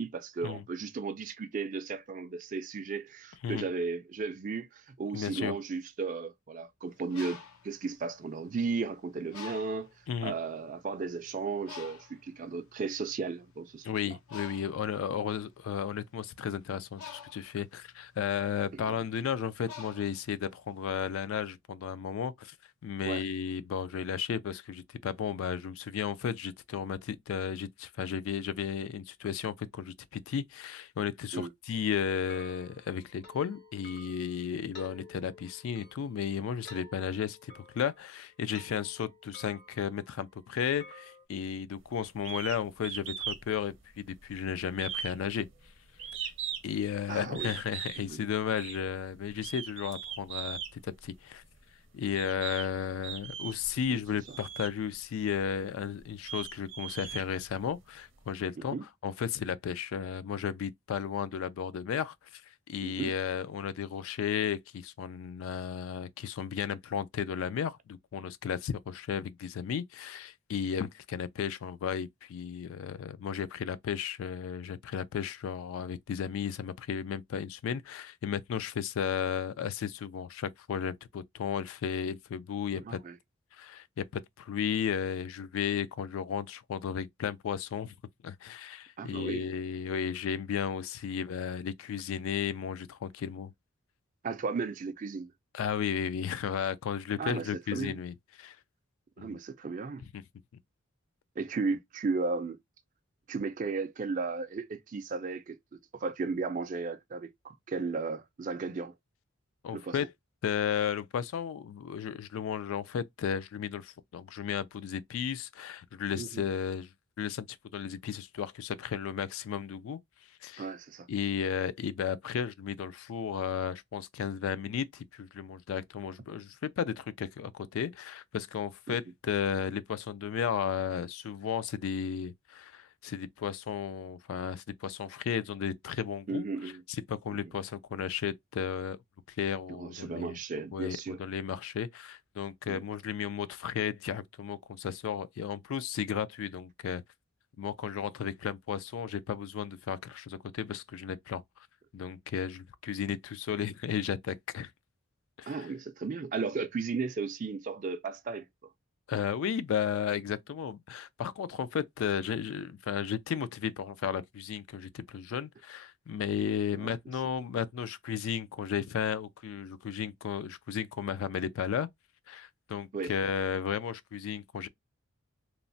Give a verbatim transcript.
parce qu'on mmh. peut justement discuter de certains de ces sujets que mmh. j'avais, j'avais vus, ou Bien sinon sûr. juste euh, voilà, comprendre mieux qu'est-ce qui se passe dans leur vie, raconter le mien, mmh. euh, avoir des échanges. Je suis quelqu'un de très social dans ce sens-là. Oui, oui, oui. Honnêtement, honnêtement, c'est très intéressant tout ce que tu fais. Euh, parlant de nage, en fait, moi, j'ai essayé d'apprendre la nage pendant un moment, mais ouais. bon, j'ai lâché parce que j'étais pas bon. Bah, je me souviens, en fait, j'étais traumatisé. J'étais, enfin, j'avais, j'avais une situation, en fait, quand j'étais petit. On était sortis euh, avec l'école et, et ben, on était à la piscine et tout, mais moi, je savais pas nager à cette époque-là. Et j'ai fait un saut de cinq mètres à peu près. Et du coup, en ce moment-là, en fait, j'avais trop peur et puis depuis, je n'ai jamais appris à nager. Et, euh, ah, oui. et c'est dommage, euh, mais j'essaie toujours d'apprendre euh, petit à petit. Et euh, aussi, je voulais partager aussi euh, un- une chose que j'ai commencé à faire récemment, quand j'ai le temps. Mhm, En fait, c'est la pêche. Euh, moi, j'habite pas loin de la bord de mer et mhm, euh, on a des rochers qui sont euh, qui sont bien implantés dans la mer. Du coup, on escalade ces rochers avec des amis et avec le canne à pêche, on va. Et puis, euh, moi, j'ai appris la pêche. Euh, j'ai appris la pêche genre avec des amis. Et ça m'a pris même pas une semaine. Et maintenant, je fais ça assez souvent. Chaque fois, j'ai un petit peu de temps. Il fait, il fait beau. Il y a pas, ah, de- ouais. il y a pas de pluie. Euh, je vais quand je rentre, je rentre avec plein de poissons. Ah, bah oui. Et oui, j'aime bien aussi bah, les cuisiner, manger tranquillement. Ah, toi-même, tu les cuisines. Ah oui, oui, oui. Bah, quand je le Ah, pêche, bah je le c'est très bien. cuisine, oui. Ah, bah c'est très bien. Et tu, tu, euh, tu mets quelle, quelle euh, é- épice avec, enfin, tu aimes bien manger avec quels euh, ingrédients, En le poisson? fait, euh, le poisson, je, je le mange, en fait, euh, je le mets dans le four. Donc, je mets un peu des épices, je le laisse, Mhm. euh, je le laisse un petit peu dans les épices, histoire que ça prenne le maximum de goût. Ouais, c'est ça. Et, euh, et ben après, je le mets dans le four, euh, je pense quinze vingt minutes, et puis je le mange directement. Je, je fais pas des trucs à, à côté, parce qu'en fait, Mhm. euh, les poissons de mer, euh, souvent, c'est des, c'est des poissons, enfin, c'est des poissons frais, ils ont des très bons goûts. Mhm, mhm. C'est pas comme les Mhm. poissons qu'on achète euh, au clair Au ou dans les, supermarché, bien ouais, ou sûr. dans les marchés. Donc, euh, Mhm. moi, je l'ai mis en mode frais directement quand ça sort. Et en plus, c'est gratuit. Donc, euh, moi, quand je rentre avec plein de poissons, j'ai pas besoin de faire quelque chose à côté parce que j'en ai plein. Donc, euh, je le cuisine tout seul et, et j'attaque. Ah, mais c'est très bien. Alors, euh, cuisiner, c'est aussi une sorte de passe-time, quoi. Euh, oui, bah exactement. Par contre, en fait, euh, j'ai, j'ai- enfin, j'étais motivé pour faire la cuisine quand j'étais plus jeune, mais Ouais, c'est ça. maintenant, maintenant, je cuisine quand j'ai faim ou que je cuisine quand je cuisine quand ma femme elle est pas là. Donc, Oui. euh, vraiment, je cuisine quand j'ai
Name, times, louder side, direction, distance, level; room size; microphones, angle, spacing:
voice 1, 0.0-9.9 10.2-13.9 18.7-18.9 23.0-23.2 31.3-31.5 47.1-47.5 48.0-48.2 53.9-54.0 58.6-58.8 62.8-63.1 82.8-83.2 89.0-89.5 94.2-95.3 97.2-98.0 99.2-100.0 101.4-102.6 103.3-105.6 105.9-108.9 109.7-110.0 116.2-116.4 120.6-121.1 128.9-129.0 136.3-136.8 137.3-137.4 139.7-141.2 142.7-142.8 155.5-158.4 166.7-166.9 172.9-173.1, right 4 dB, 35° right, 0.3 m, -35 dB
voice 2, 5.1-5.5 10.1-10.3 13.8-22.5 22.8-45.5 46.6-51.4 51.9-62.4 62.7-83.0 83.5-87.9 88.2-93.5 95.5-98.6 99.2-99.4 109.6-110.1 110.4-116.9 117.2-117.5 117.7-120.0 120.4-120.7 121.1-136.4 136.9-139.0 139.3-140.4 140.7-147.0 147.6-151.4 151.9-154.7 155.4-155.6 159.1-171.9 172.3-174.7, left 8 dB, 75° left, 0.3 m, -34 dB
Bird, 6.9-8.8 9.3-10.0 10.7-10.8 11.1-20.8, left 7 dB, 90° left, 0.7 m, -48 dB
sound 1, 32.3-41.2, left 2 dB, 50° left, 0.7 m, -53 dB
sound 2, 42.2-42.6 42.8-43.4 43.7-44.4 44.8-46.8 47.3-48.0 48.5-48.8 49.3-50.7 51.5-51.6 52.1-52.7 53.0-53.7 54.2-54.7 55.4-55.5 56.0-57.8, right 8 dB, 60° right, 0.7 m, -38 dB
3.0 x 2.1 x 2.6 m
head